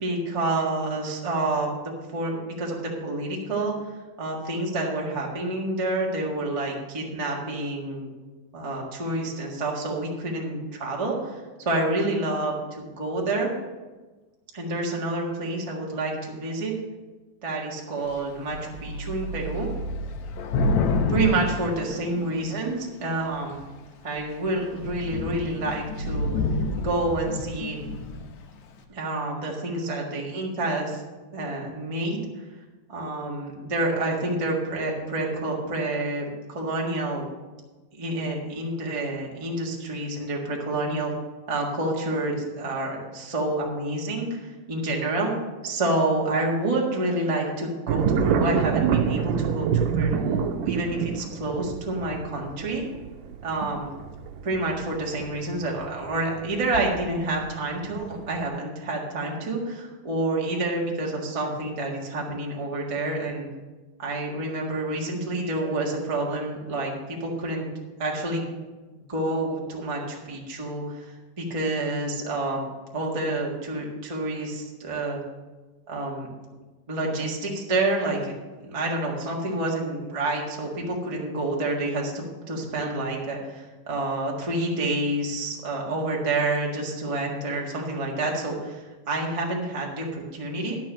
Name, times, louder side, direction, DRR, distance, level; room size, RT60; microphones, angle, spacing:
voice 1, 0.0-3.8 4.2-8.1 8.5-11.4 11.6-13.5 14.5-16.7 17.4-19.7 21.1-23.6 24.0-26.3 26.8-27.8 28.9-31.0 31.3-32.2 32.9-37.3 38.0-41.1 41.5-45.3 45.6-52.8 53.4-53.9 54.4-63.5 64.0-67.7 68.0-68.4 69.1-72.7 72.9-75.2 75.9-76.3 76.9-78.3 78.6-90.8, right 2 dB, 50° right, -2 dB, 0.3 m, -28 dB
Thunder / Rain, 18.1-18.2 18.5-22.6 23.3-23.8 24.2-24.3 24.6-28.4, left 2 dB, 70° left, 2.0 m, -28 dB
sound 1, 47.9-57.5 57.9-58.5, right 7 dB, 90° right, 2.3 m, -26 dB
12.0 x 6.2 x 6.1 m, 1.2 s
omnidirectional pair, 3.8 m